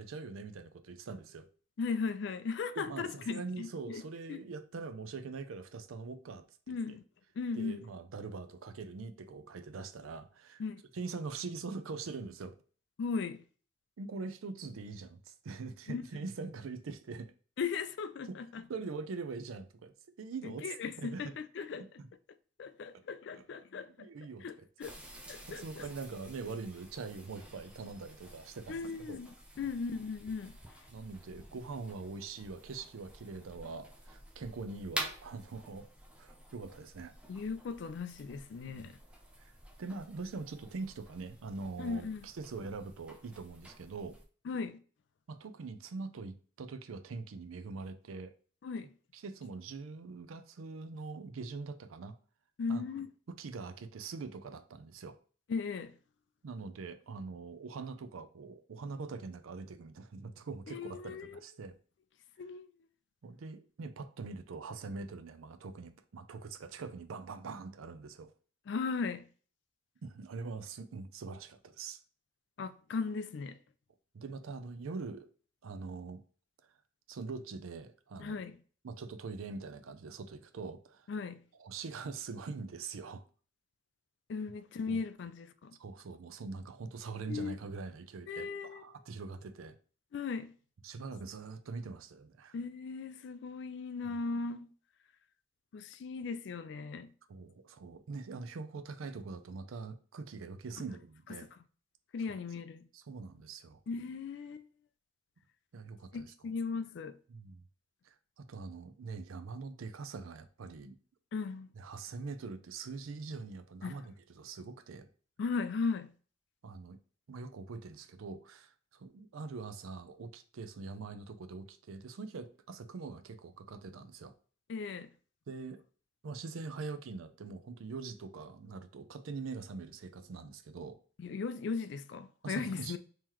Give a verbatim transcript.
えちゃうよねみたいなこと言ってたんですよ。はいはいはい。で、まあ、さ確かすがにに。そう、それやったら申し訳ないからふたつ頼もうか、つって言って。うん。うんうで、ん。まあ、ダルバートかけるにってこう書いて出したら、はい。店員さんが不思議そうな顔してるんですよ。はい。これ一つでいいじゃん、つって。で店員さんから言ってきて、えー、そうなんだ。一人で分ければいいじゃん、とか言って、え、いいのつっウケる。て。いいよ、いいよ、とか言って。その代わりなんかね、悪いのでチャイをもう一杯頼んだりとかしてたうんですけど、んうんうんうんうん。なので、ご飯は美味しいわ、景色は綺麗だわ、健康にいいわ、あの、よかったですね。言うことなしですね。で、まあ、どうしてもちょっと天気とかね、あうんの、季節を選ぶといいと思うんですけど、うん。はい。まあ、特に妻と行った時は天気に恵まれて、はい。季節もじゅうがつの下旬だったかな。うあの、ん。雨季が明けてすぐとかだったんですよ。ええ。なので、あの、お花とか、こう、お花畑の中歩いていくみたいなところもえ結構あったりとかしえ、て、行き過ぎ。で、ね、パッと見るとはっせんメートルの山が遠くに、まあ、遠くつか近くにバンバンバンってあるんですよ。はい。うん、あれはす、うん、素晴らしかったです。圧巻ですね。で、また、あの、夜、あの、そのロッジで、あの、はい。まあ、ちょっとトイレみたいな感じで外行くと、はい。星がすごいんですよ。うん、めっちゃ見えもる感じですか？う、そうそう、もうそのなんか本当触れるんじゃないかぐらいの勢いで、バーって広がってて、えーはい。しばらくずーっと見てましたよね。えー、すごいいいなうん、ぁ。欲しいですよね。そう、そう。ね、あの標高高いところだとまた空気が余計あ、澄んでるので、そっかそっか。クリアそう、に見える。そうなんですよ。えー、いや、良かったですか。素敵すぎます。うん。あとあのね、山のでかさがやっぱり、うん。ね、はっせんメートルって数字以上にやっぱ生で見るとすごくて、はいはい。あの、まあ、よく覚えてるんですけど、そある朝起きて、その山あいのとこで起きて、で、その日は朝雲が結構かかってたんですよ。ええ。で、まあ、自然早起きになってもう本当よじとかなると勝手に目が覚める生活なんですけど、よ、よじ、よじですか？朝9早いですね。時、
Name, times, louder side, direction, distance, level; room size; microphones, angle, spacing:
voice 1, 0.0-1.5 2.8-6.4 7.6-10.6 10.9-12.5 14.0-17.3 18.3-18.4 18.7-21.3 21.8-22.1 23.3-23.4 24.0-24.7 25.5-28.8 29.1-29.2 30.9-35.9 36.2-37.1 38.6-38.9 39.4-39.5 39.8-44.2 45.3-48.3 49.1-52.2 52.7-52.8 53.3-55.2 56.4-61.8 63.2-68.3 70.0-72.0 74.1-75.3 75.6-76.2 77.1-78.4 78.8-81.1 81.6-83.2 84.9-85.1 85.8-89.8 90.8-92.6 94.0-94.1 97.3-101.5 102.9-103.8 105.7-106.3 107.3-107.6 108.0-111.0 111.8-115.1 116.6-117.0 117.3-124.3 125.5-125.8 126.2-131.0 132.4-132.9, right 4 dB, 90° right, 0.5 m, -43 dB
voice 2, 1.8-4.0 4.3-4.4 6.7-7.0 7.4-7.8 10.6-10.8 13.0-13.4 15.9-16.0 17.6-18.6 20.4-21.8 22.6-24.1 24.4-24.9 25.3-25.9 28.7-29.3 29.6-30.6 37.3-39.0 41.8-42.3 44.5-44.8 48.6-48.9 52.6-53.1 55.5-55.9 60.7-61.4 62.4-62.7 68.7-69.3 72.6-73.6 78.2-78.6 81.1-81.4 84.3-85.7 87.3-87.5 88.3-88.8 90.1-90.5 92.5-94.7 95.7-97.1 102.1-102.9 103.9-104.7 106.1-107.2 111.3-111.7 113.8-114.0 115.4-116.1 124.7-125.1 131.2-133.0, left 5 dB, 60° left, 0.3 m, -37 dB
sound 1, 24.8-44.3, right 1 dB, 5° right, 0.4 m, -49 dB
3.7 x 3.0 x 2.9 m
head